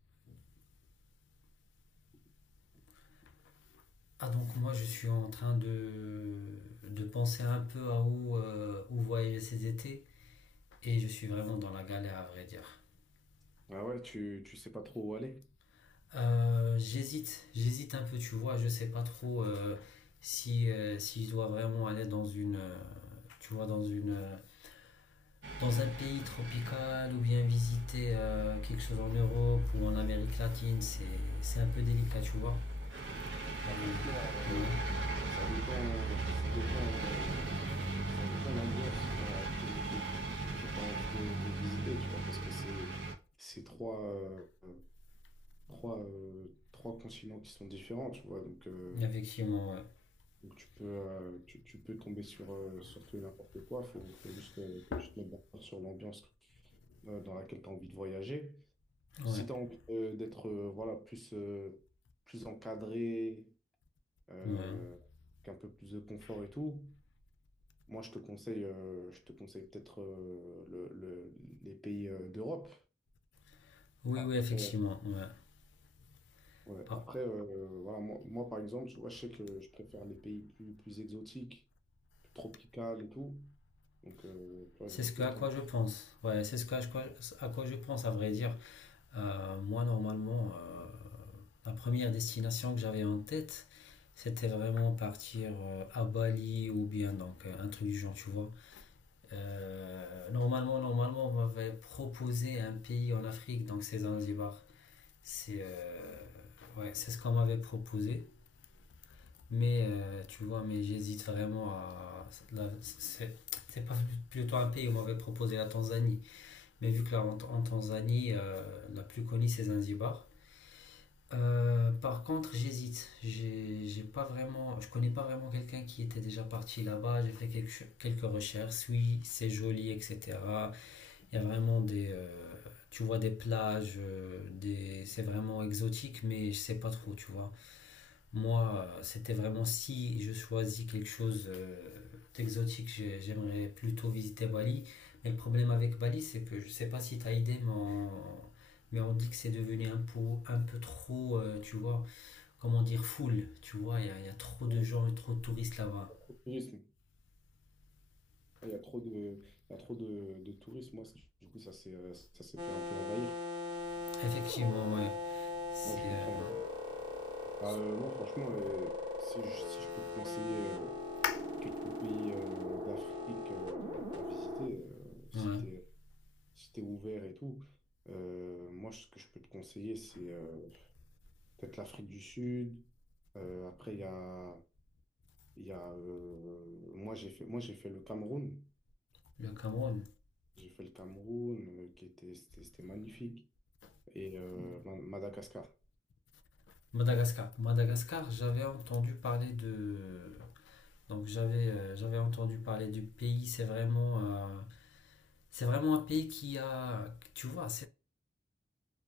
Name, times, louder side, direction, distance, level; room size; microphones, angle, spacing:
voice 1, 4.2-10.0 10.8-12.8 16.1-24.9 25.6-32.6 33.6-34.1 34.5-34.8 48.9-49.9 54.3-54.4 54.9-55.1 59.2-59.5 64.4-64.8 74.0-75.4 76.9-77.0 84.9-98.8 99.3-104.6 105.3-108.3 109.5-121.0 121.3-156.1 164.1-166.5 171.2-171.4 175.3-175.7 189.4-190.1 196.9-200.8 201.1-204.7 205.5-207.9, left 5 dB, 85° left, 0.3 m, -36 dB
voice 2, 13.7-15.5 33.6-34.8 35.3-40.1 40.6-43.0 43.4-44.9 45.7-49.1 50.4-56.3 57.0-58.6 59.3-61.8 62.3-63.5 64.3-65.0 65.4-67.0 67.9-72.8 74.2-74.3 74.5-74.7 76.7-81.6 82.3-83.5 84.0-85.5 154.6-154.9 156.1-156.2 156.5-156.9 158.6-163.4 165.8-166.6 167.6-171.0 171.8-175.8 176.6-177.7 178.1-180.9 181.6-182.8 183.3-184.6 185.6-188.7 190.6-193.4 194.1-195.7, equal, ahead, 0.3 m, -44 dB
sound 1, 25.4-43.1, right 1 dB, 80° right, 0.7 m, -37 dB
sound 2, 162.6-174.7, left 3 dB, 30° right, 0.8 m, -40 dB
2.8 x 2.2 x 2.3 m
head